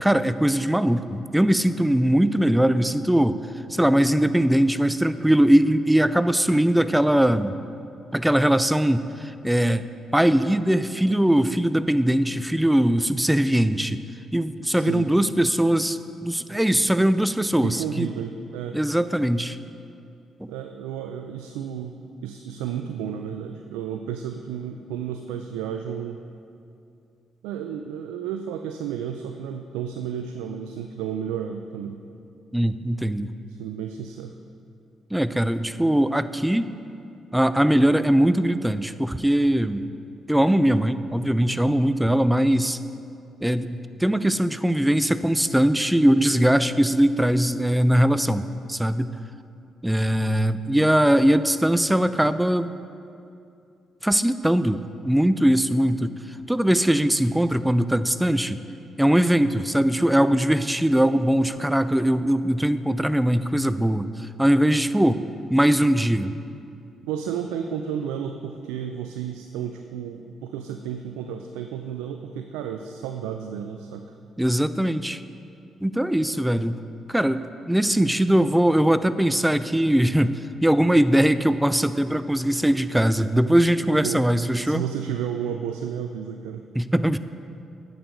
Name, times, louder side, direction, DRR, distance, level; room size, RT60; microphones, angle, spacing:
voice 1, 0.0-3.4 3.7-7.6 8.1-9.8 10.1-14.0 14.3-18.1 18.7-19.6 20.4-20.5 32.5-33.3 35.1-36.7 37.3-39.9 40.3-42.8 43.4-49.2 49.8-52.7 54.0-54.8 55.0-56.1 56.5-58.6 59.0-64.1 64.4-65.2 65.5-66.3 74.4-75.2 75.8-76.8 77.1-84.8 86.8-87.2, right 1 dB, 5° right, 13 dB, 0.4 m, -21 dB
voice 2, 14.7-15.1 17.6-18.8 20.5-26.2 27.4-32.0 33.5-34.3 67.1-74.1 83.8-84.2 84.6-86.6, right 8 dB, 80° right, 6 dB, 0.3 m, -32 dB
8.8 x 6.5 x 5.2 m, 2.5 s
hypercardioid pair, 45°, 0 cm